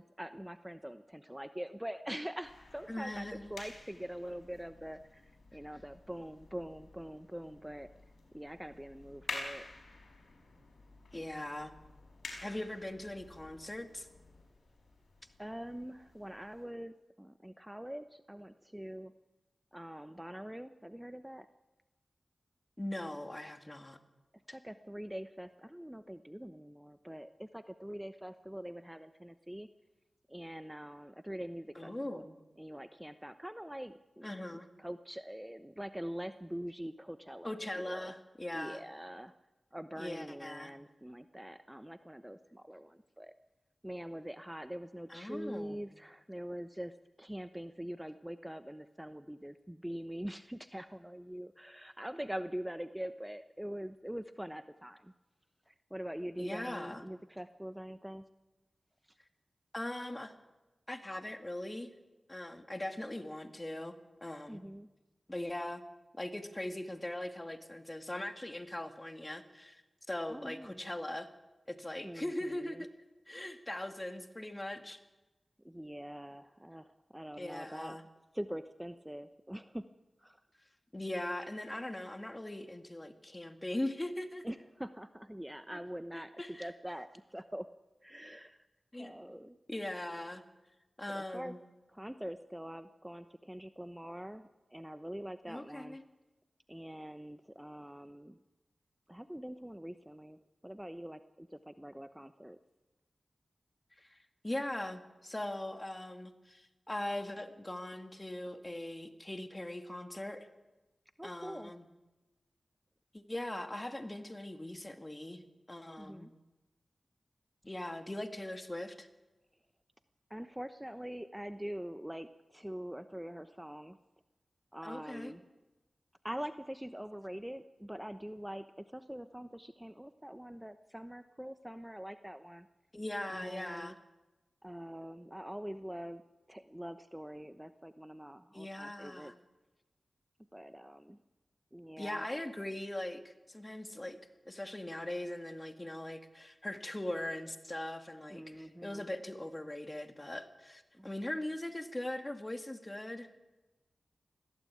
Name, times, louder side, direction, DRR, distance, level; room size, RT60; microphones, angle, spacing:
voice 1, 0.0-7.9 8.3-9.7 15.2-19.1 19.7-21.5 24.5-29.7 30.3-32.3 32.6-38.1 38.5-39.3 39.7-43.3 43.8-46.9 47.2-55.1 55.7-58.3 64.5-64.9 70.3-70.7 72.0-72.8 75.6-76.9 77.1-78.0 78.3-79.9 80.2-80.4 84.4-86.3 86.6-87.7 88.0-88.6 89.0-89.6 91.1-91.5 91.9-96.0 96.7-98.4 99.1-100.4 100.6-102.6 111.2-111.7 116.0-116.3 120.3-124.0 124.7-125.4 126.2-132.7 133.3-133.9 134.6-136.2 136.5-139.3 140.5-141.2 141.7-142.2 148.3-149.1 151.0-151.1, equal, 10° right, 11 dB, 0.9 m, -44 dB
sound 1, 2.4-16.6, left 3 dB, 80° left, 5.3 m, -50 dB
voice 2, 2.9-3.5 11.1-11.7 12.4-14.1 22.8-24.0 24.5-24.6 31.8-32.3 34.2-34.7 37.4-38.8 40.0-40.7 45.1-45.8 56.4-57.0 59.7-60.3 60.9-61.9 62.3-64.6 65.3-65.8 66.1-69.8 70.1-71.3 71.7-72.9 73.3-75.0 77.4-78.0 80.9-84.5 85.7-85.8 86.1-86.7 88.9-89.1 89.7-90.4 91.0-91.6 95.5-96.0 104.0-110.5 111.2-111.9 113.1-116.3 117.6-119.1 124.8-125.3 132.9-134.0 138.5-139.4 142.0-144.2 144.5-153.3, left 1 dB, 25° left, 8 dB, 2.2 m, -40 dB
21.0 x 16.0 x 8.7 m, 1.1 s
cardioid pair, 45°, 0 cm